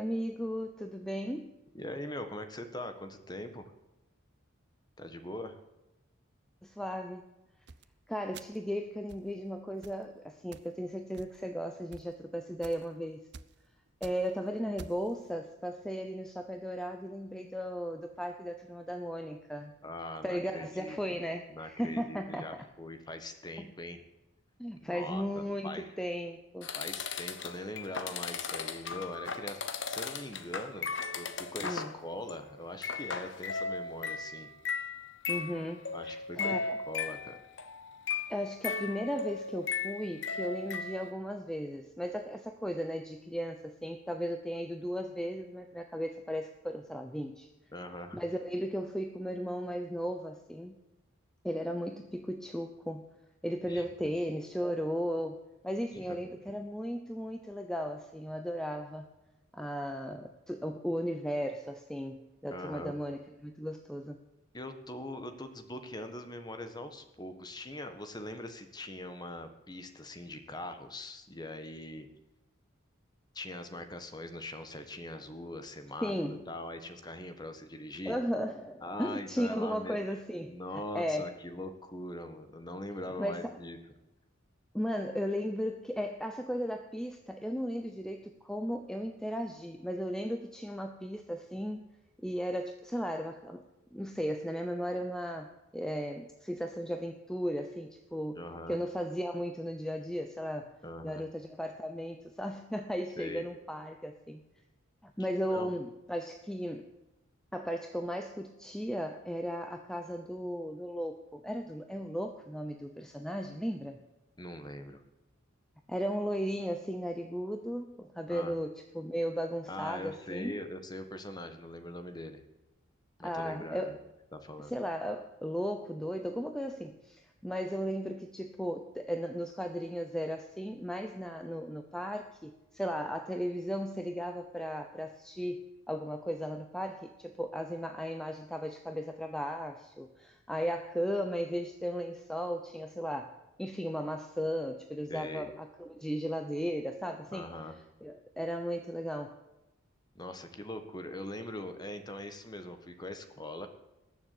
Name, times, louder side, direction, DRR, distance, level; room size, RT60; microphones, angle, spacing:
voice 1, 0.0-1.5 6.6-7.2 8.1-13.3 14.0-19.7 20.2-22.7 23.6-23.7 24.6-26.7 31.6-31.9 35.3-36.8 38.3-47.5 48.1-50.8 51.4-53.1 53.4-55.4 55.6-59.1 59.5-64.2 76.0-76.4 78.0-81.3 83.2-83.5 84.7-91.8 92.2-93.6 93.9-100.7 101.0-104.4 105.0-106.9 107.5-114.0 115.9-120.5 123.2-124.0 124.7-143.3 143.6-147.5 148.0-149.3, equal, 5° left, 5 dB, 0.7 m, -36 dB
voice 2, 1.7-3.7 5.0-5.6 19.8-21.2 21.5-24.0 24.8-26.0 26.7-34.5 35.9-37.4 47.7-48.2 53.7-54.1 56.2-56.3 62.5-62.9 64.5-72.1 73.3-78.2 78.8-80.2 80.5-83.8 98.3-98.8 100.8-101.2 103.2-103.5 105.5-105.7 114.4-115.0 118.3-118.6 119.7-122.4 123.2-124.0 124.3-124.8 145.1-145.5 147.3-147.7 150.1-153.7, left 1 dB, 20° left, 8 dB, 1.4 m, -42 dB
sound 1, 7.7-7.8 8.3-8.6 9.1-9.3 9.8-10.0 10.5-10.7 11.1-11.5 11.9-12.0 12.6-12.9 13.3-13.5 13.9-14.3 14.8-15.1, right 4 dB, 55° right, 0.7 m, -48 dB
sound 2, 26.6-32.0 32.3-32.5 32.8-41.1, left 5 dB, 60° left, 1.1 m, -37 dB
19.5 x 7.2 x 8.4 m, 0.98 s
head